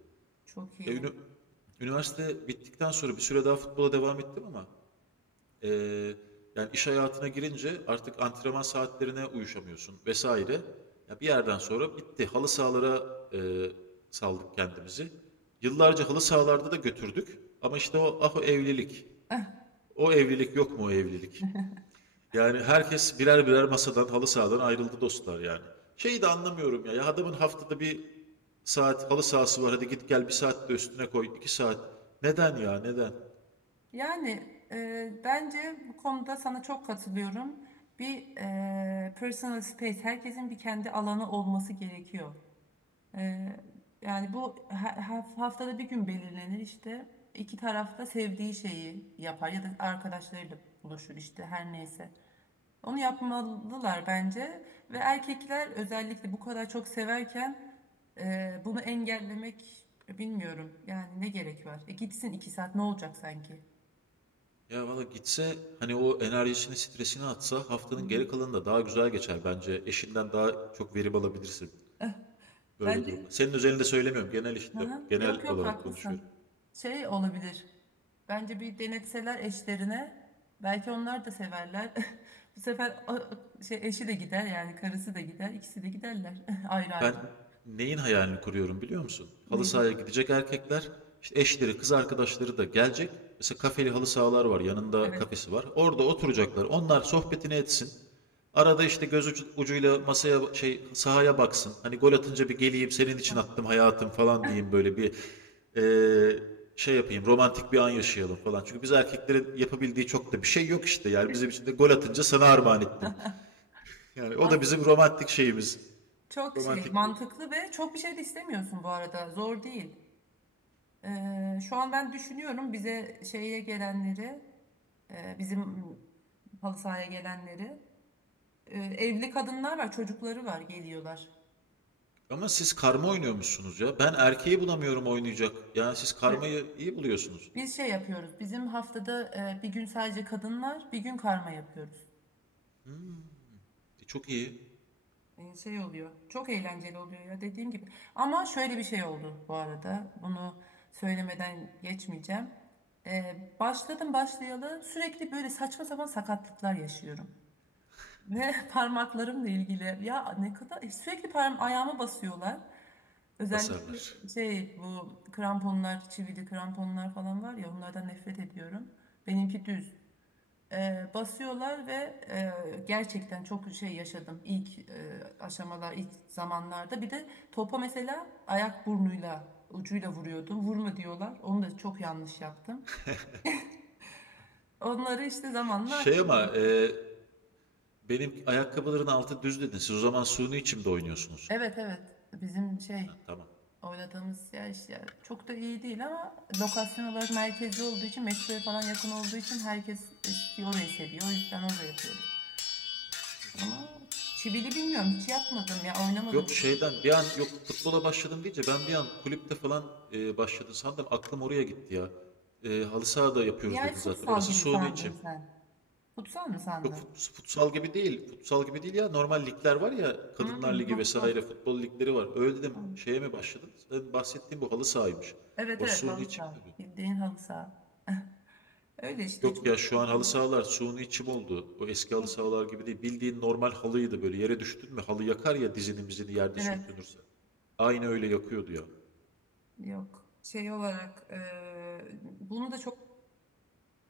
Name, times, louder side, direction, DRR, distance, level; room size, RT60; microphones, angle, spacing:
voice 1, 0.6-1.1 19.3-19.5 21.4-21.8 22.3-22.5 33.9-42.4 43.1-43.7 44.0-47.1 47.3-52.1 52.8-57.6 58.2-59.8 60.1-63.6 68.0-68.3 72.0-72.5 72.8-73.2 74.7-76.3 76.7-77.6 78.3-80.1 80.6-87.1 89.5-89.8 95.0-95.2 103.3-103.4 104.4-104.6 111.3-111.4 113.0-113.4 113.7-113.8 114.4-114.6 116.3-119.9 121.0-124.4 125.1-126.0 126.6-127.8 128.7-131.3 136.3-136.4 137.5-142.0 145.4-152.5 153.0-157.3 158.2-163.0 163.4-168.9 169.3-169.9 170.7-182.9 183.4-183.7 184.0-184.5 184.8-186.5 191.5-192.0 192.3-193.2 193.8-202.2 203.5-204.1 204.4-206.5 213.7-215.5 216.2-217.0 220.4-221.3 222.7-223.0 225.6-227.7 228.1-228.6 229.0-229.7 230.1-230.3 232.2-232.3 236.6-236.9 239.8-240.1 240.4-242.9, right 1 dB, 10° right, 6 dB, 1.5 m, -36 dB
voice 2, 1.8-2.5 2.8-4.6 5.6-6.1 6.6-10.6 11.2-11.9 12.2-13.0 13.3-13.7 14.2-15.1 15.6-17.2 17.6-19.0 20.0-21.3 22.3-25.6 26.0-28.0 28.7-31.8 32.2-33.1 64.7-70.6 70.9-71.6 72.8-75.9 87.0-87.1 87.7-90.9 91.3-93.1 93.4-97.9 98.5-105.4 105.7-106.4 106.8-113.1 113.9-115.8 116.6-116.8 132.3-137.4 142.9-143.3 144.1-144.5 158.0-158.2 163.5-164.1 182.9-183.2 185.9-187.0 188.1-191.5 193.3-193.4 206.3-207.5 207.8-209.9 210.1-212.1 212.6-213.8 214.0-214.9 217.2-218.2 218.4-220.2 220.5-223.5 223.9-225.3 225.9-226.2 229.4-236.7 237.8-238.9, right 3 dB, 45° right, 8 dB, 1.3 m, -28 dB
sound 1, 195.1-195.2 196.5-209.5 210.8-210.9 211.2-211.3, left 11 dB, 55° left, 2.2 m, -39 dB
25.5 x 23.0 x 7.6 m, 1.0 s
head